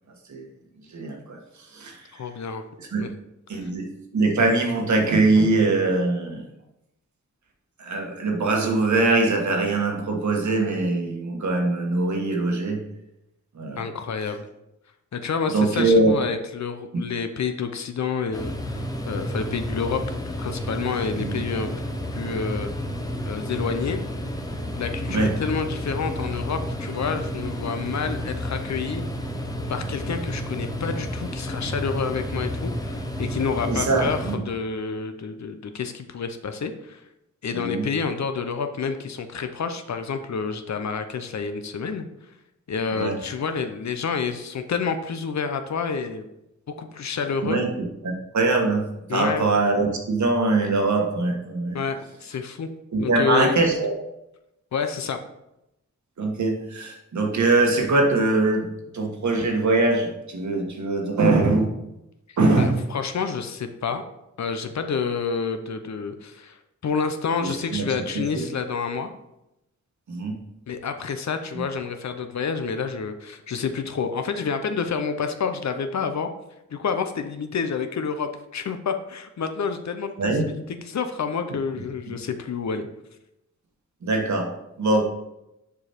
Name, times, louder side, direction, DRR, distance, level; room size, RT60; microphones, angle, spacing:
voice 1, 0.9-1.4 1.7-2.2 2.8-3.1 3.5-3.9 4.1-6.4 7.8-12.8 13.5-13.8 15.5-16.1 21.2-21.4 25.1-25.3 33.7-34.4 37.5-37.9 42.9-43.2 47.4-47.7 48.0-51.8 52.9-53.9 56.2-61.7 62.4-62.8 67.4-68.4 70.1-70.3 71.5-71.6 80.2-80.5 84.0-84.5 84.8-85.0, right 2 dB, 70° right, 2 dB, 1.5 m, -22 dB
voice 2, 2.1-2.6 3.0-3.1 3.6-3.7 13.8-14.5 15.1-21.7 22.1-22.7 23.2-24.0 24.8-29.0 29.7-37.0 37.4-42.1 42.7-46.3 46.8-47.6 49.1-49.5 51.7-52.7 53.0-53.6 54.7-55.2 62.3-64.0 64.4-69.1 70.7-76.3 76.7-80.4 80.9-82.9, left 5 dB, 65° left, 8 dB, 0.6 m, -29 dB
sound 1, 18.3-34.4, equal, 10° left, 0.7 m, -31 dB
6.9 x 5.0 x 4.3 m, 0.88 s
wide cardioid pair, 120°, 30 cm